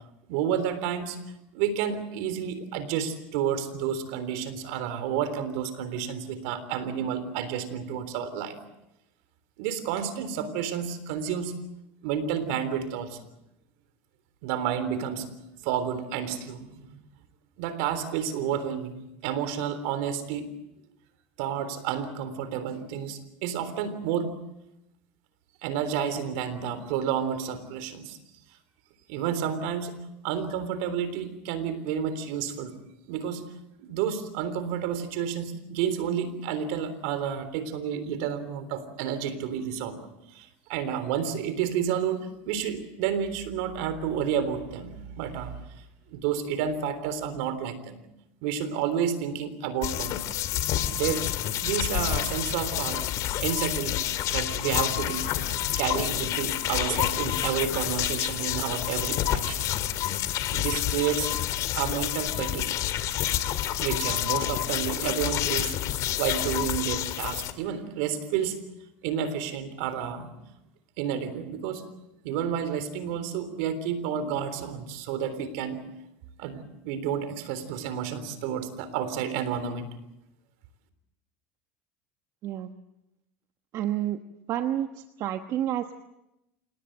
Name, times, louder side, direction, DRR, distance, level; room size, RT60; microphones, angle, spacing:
voice 1, 0.3-1.2 1.5-8.6 9.6-11.6 12.0-13.2 14.4-15.3 15.6-17.0 17.6-18.9 19.2-20.5 21.4-24.4 25.6-28.2 29.1-30.0 30.2-32.8 33.1-33.5 33.8-40.1 40.3-42.2 42.5-48.0 48.4-50.2 50.9-51.2 51.5-53.1 53.4-55.3 55.8-59.8 60.5-61.3 61.7-62.7 63.8-65.7 66.2-68.6 69.0-70.3 71.0-71.8 72.2-75.8 76.4-79.9, right 8 dB, 75° right, 12 dB, 3.6 m, -30 dB
sound 1, 49.8-67.5, left 12 dB, 55° left, 2.3 m, -28 dB
voice 2, 83.7-84.2 84.5-86.0, right 11 dB, 50° right, 8 dB, 1.2 m, -29 dB
28.0 x 18.5 x 7.8 m, 0.90 s
supercardioid pair, 100°, 7 cm